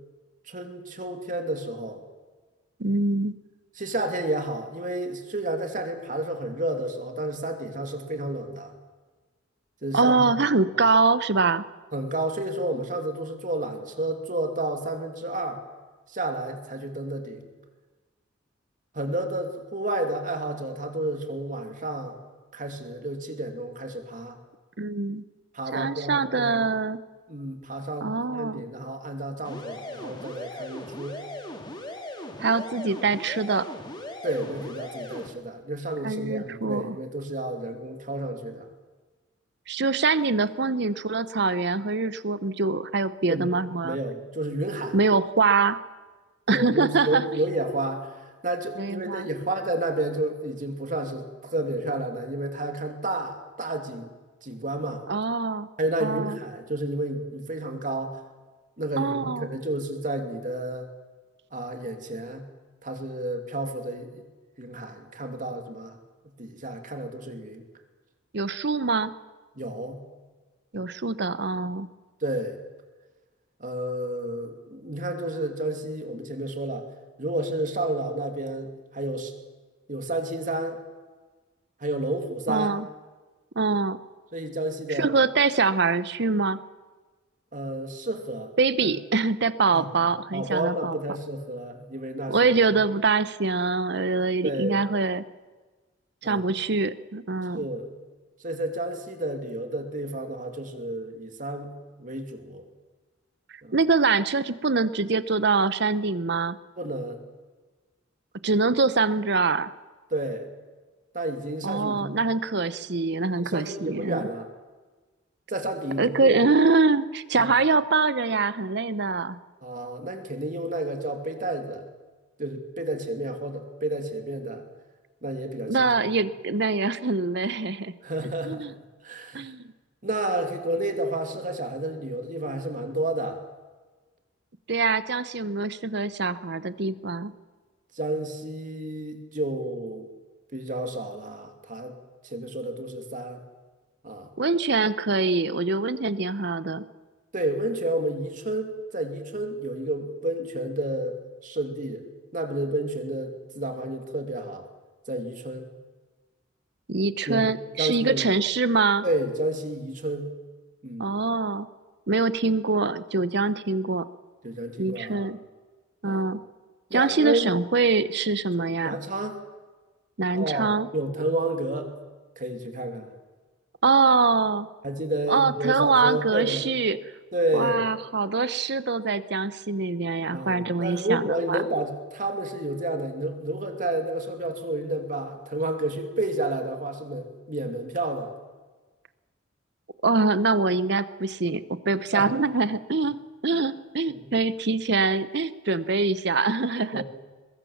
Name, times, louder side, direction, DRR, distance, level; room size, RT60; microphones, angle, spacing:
voice 1, 0.5-2.0 3.8-8.7 9.8-10.4 11.9-15.6 16.1-17.5 18.9-22.2 22.5-24.4 25.5-26.7 27.3-31.2 34.2-38.7 43.3-43.5 43.8-45.0 46.5-48.1 48.4-54.1 54.4-55.0 55.8-58.2 58.8-60.9 61.5-62.5 62.8-64.2 64.6-66.0 66.4-67.6 69.6-70.0 72.2-72.6 73.6-76.8 77.2-79.3 79.9-80.8 81.8-82.7 83.7-83.8 84.3-85.1 87.5-88.5 88.8-88.9 89.7-89.8 90.3-92.8 94.4-94.9 96.2-96.4 97.5-97.9 98.4-101.7 102.0-102.6 103.6-103.8 106.8-107.2 110.1-110.5 111.1-112.2 112.6-112.7 113.3-114.5 115.5-116.4 117.4-117.5 119.6-121.8 122.4-124.6 125.2-125.9 128.0-128.7 129.0-129.5 130.0-133.4 137.9-140.1 140.5-141.9 142.2-143.4 144.0-144.3 147.3-152.1 152.3-154.7 155.1-155.7 157.3-157.5 157.8-158.2 159.0-160.3 160.8-161.1 164.4-165.3 166.0-166.3 166.9-167.6 168.6-169.4 170.3-171.9 172.4-173.1 174.8-176.7 177.3-177.9 180.3-188.3 192.1-192.3 193.5-193.7 194.1-194.3 196.9-197.0, right 1 dB, 45° right, 6 dB, 2.7 m, -30 dB
voice 2, 2.8-3.3 9.9-11.6 24.8-25.2 25.7-27.0 28.0-28.6 32.4-33.7 36.0-37.0 39.7-44.0 44.9-45.8 46.5-47.2 48.8-49.3 55.1-55.7 56.0-56.4 59.0-59.5 68.3-69.1 70.7-71.9 82.5-82.9 83.6-84.0 84.9-86.6 88.6-91.0 92.3-95.2 96.2-97.6 103.7-106.6 108.4-109.7 111.6-114.2 116.0-119.4 125.7-127.9 128.4-128.7 129.3-129.6 134.7-137.3 144.4-146.8 156.9-159.0 161.0-161.7 162.1-164.1 164.8-165.4 166.0-166.4 166.9-169.0 170.2-170.9 173.8-174.7 175.3-177.0 177.5-181.6 190.0-197.0, right 4 dB, 60° right, 16 dB, 0.9 m, -24 dB
sound 1, 29.4-35.3, left 1 dB, 25° left, 2.4 m, -38 dB
23.0 x 21.5 x 7.3 m, 1.3 s
head